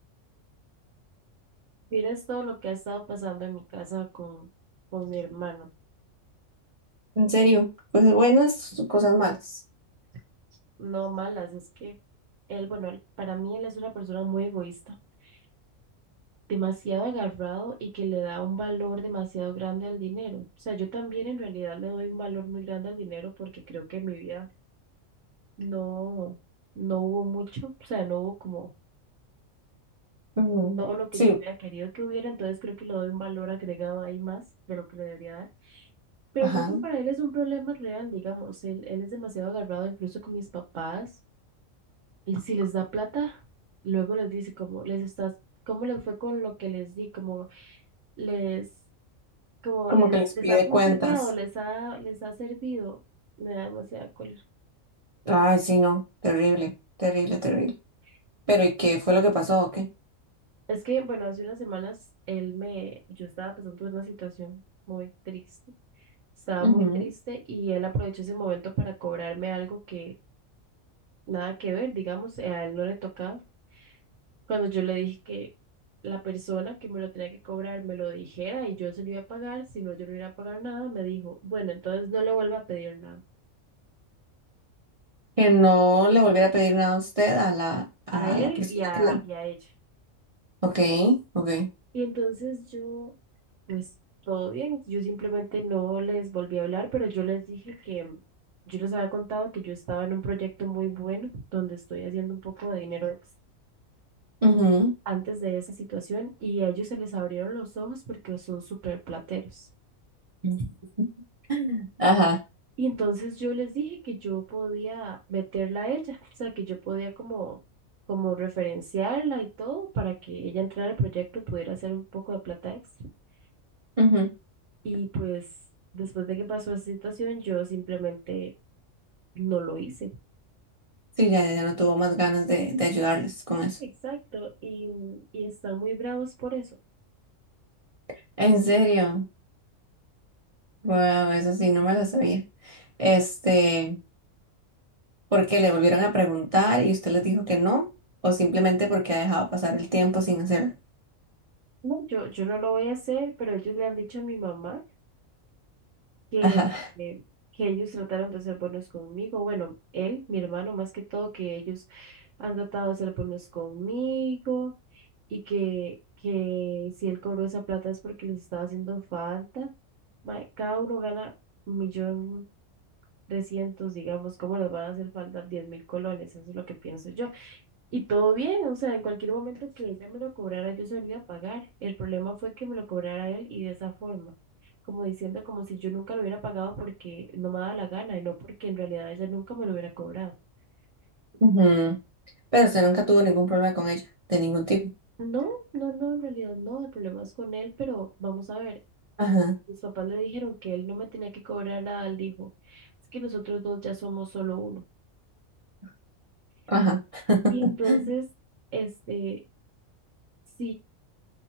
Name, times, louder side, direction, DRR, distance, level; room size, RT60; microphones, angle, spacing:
voice 1, 1.9-4.5 4.9-5.7 10.8-11.9 12.5-14.9 15.2-15.4 16.5-24.5 25.6-26.4 26.8-28.7 30.8-34.4 34.7-35.9 36.3-41.1 42.3-43.4 43.8-45.3 45.7-47.8 48.2-48.7 49.6-53.0 53.4-54.4 60.7-61.9 62.3-64.6 64.9-65.4 66.5-70.1 71.3-73.4 73.7-73.9 74.5-75.5 76.0-83.2 88.1-89.5 91.9-93.1 93.7-93.8 94.3-98.2 98.7-103.2 105.1-109.7 112.8-117.6 118.1-122.8 124.8-125.4 125.9-128.5 129.3-130.1 133.8-136.7 151.8-154.8 156.3-156.6 157.0-157.2 157.5-165.0 165.3-165.9 166.2-169.7 170.2-171.3 171.7-172.4 173.3-177.6 177.9-184.3 184.9-190.3 195.2-198.8 199.8-204.8 207.5-208.2 208.7-209.4 210.6-210.7, right 5 dB, 70° right, 2 dB, 1.0 m, -31 dB
voice 2, 7.2-7.7 7.9-9.6 30.4-30.8 31.2-31.3 36.4-36.8 49.9-51.1 55.3-56.7 57.0-57.7 58.5-59.9 66.6-67.0 85.4-88.7 89.0-89.2 90.6-91.7 104.4-104.9 110.4-110.6 111.0-111.1 111.5-112.4 124.0-124.3 131.2-133.8 138.4-139.2 140.8-144.0 145.3-147.9 148.2-150.7 156.4-156.8 191.4-192.0 192.5-194.0 194.3-194.9 199.2-199.5 206.7-208.1, right 1 dB, 45° right, 0 dB, 0.5 m, -22 dB
2.8 x 2.7 x 2.7 m, 0.25 s
omnidirectional pair, 1.4 m